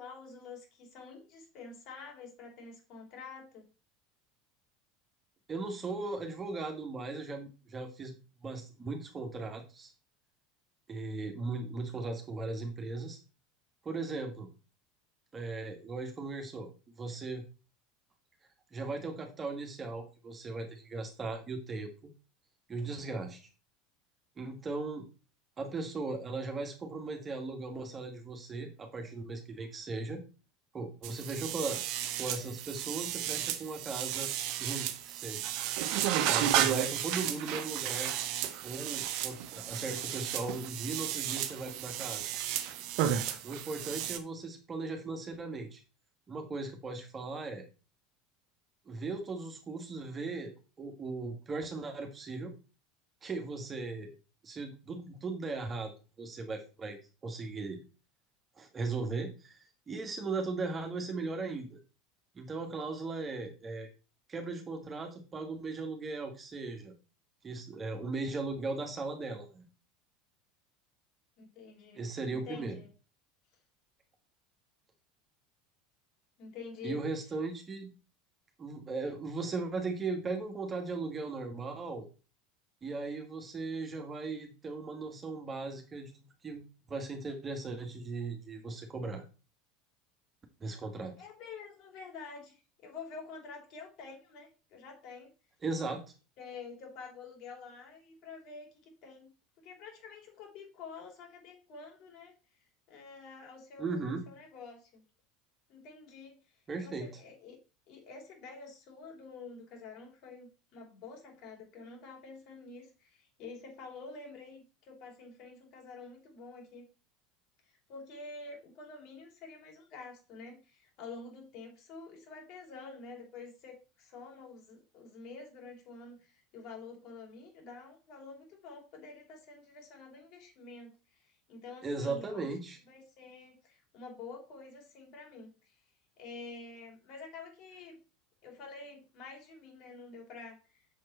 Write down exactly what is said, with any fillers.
cláusulas que são indispensáveis para ter esse contrato? Eu não sou advogado mais, eu já, já fiz muitos contratos, e, muitos contratos com várias empresas. Por exemplo, é, igual a gente conversou, você já vai ter o capital inicial que você vai ter que gastar e o tempo e o desgaste. Então, a pessoa ela já vai se comprometer a alugar uma sala de você a partir do mês que vem que seja. Pô, você fechou com, a, com essas pessoas, você fecha com uma casa junto. Isso não é com todo mundo no mesmo lugar, ou acerta o pessoal um dia, no outro dia você vai para casa. Okay. O importante é você se planejar financeiramente. Uma coisa que eu posso te falar é ver todos os custos, ver o, o pior cenário possível, que você, se tudo, tudo der errado, você vai, vai conseguir resolver, e se não der tudo errado, vai ser melhor ainda. Então a cláusula é, é quebra de contrato, paga um mês de aluguel, que seja. Que é um mês de aluguel da sala dela. Né? Entendi. Esse seria o Entendi. primeiro. Entendi. E o restante, é, você vai ter que... Pega um contrato de aluguel normal, e aí você já vai ter uma noção básica de tudo que vai ser interessante de, de você cobrar nesse contrato. É mesmo, verdade. Eu vou ver o contrato que eu tenho, né? Que eu já tenho. Exato. É, que eu pago o aluguel lá e pra ver o que que tem. Porque é praticamente um copia e cola, só que adequando, né? É, ao, seu, uhum. ao seu negócio. Entendi. Perfeito. Nossa, e, e essa ideia sua do, do casarão foi uma boa sacada, porque eu não tava pensando nisso. E aí você falou, eu lembrei que eu passei em frente a um casarão muito bom aqui. Porque o condomínio seria mais um gasto, né? Ao longo do tempo, isso, isso vai pesando, né? Depois você soma os, os meses durante o ano e o valor do condomínio, dá um valor muito bom que poderia estar sendo direcionado ao investimento. Então, assim, exatamente. Vai ser uma boa coisa, assim, para mim. É, mas acaba que eu falei mais de mim, né? Não deu para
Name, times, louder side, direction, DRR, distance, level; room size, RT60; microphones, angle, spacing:
voice 1, 0.0-3.7 71.4-72.9 76.4-77.0 91.2-95.3 96.4-102.3 102.9-105.0 105.7-107.6 107.9-116.8 117.7-132.5 132.8-135.8 136.2-138.0 138.4-140.8, left 4 dB, 50° left, 0 dB, 4.7 m, -48 dB
voice 2, 5.5-9.9 10.9-13.2 13.8-14.5 15.3-17.4 18.7-22.1 22.7-23.5 24.4-25.1 25.6-30.2 30.7-31.9 32.2-34.3 34.6-35.5 36.2-38.1 38.6-42.3 43.4-45.8 46.3-47.6 48.9-52.5 53.2-54.1 54.4-55.9 56.2-57.8 58.6-59.6 59.9-61.8 62.3-63.9 64.3-66.9 67.4-69.6 71.9-72.8 76.8-77.9 78.6-82.1 82.8-89.2 90.6-91.2 95.6-96.0 103.8-104.2 106.7-107.1 131.8-132.8, right 3 dB, 25° right, 4 dB, 2.1 m, -38 dB
sound 1, 31.0-44.2, right 11 dB, 55° right, 1.1 m, -33 dB
7.5 x 7.3 x 4.4 m, 0.33 s
figure-of-eight pair, 75°, 0 cm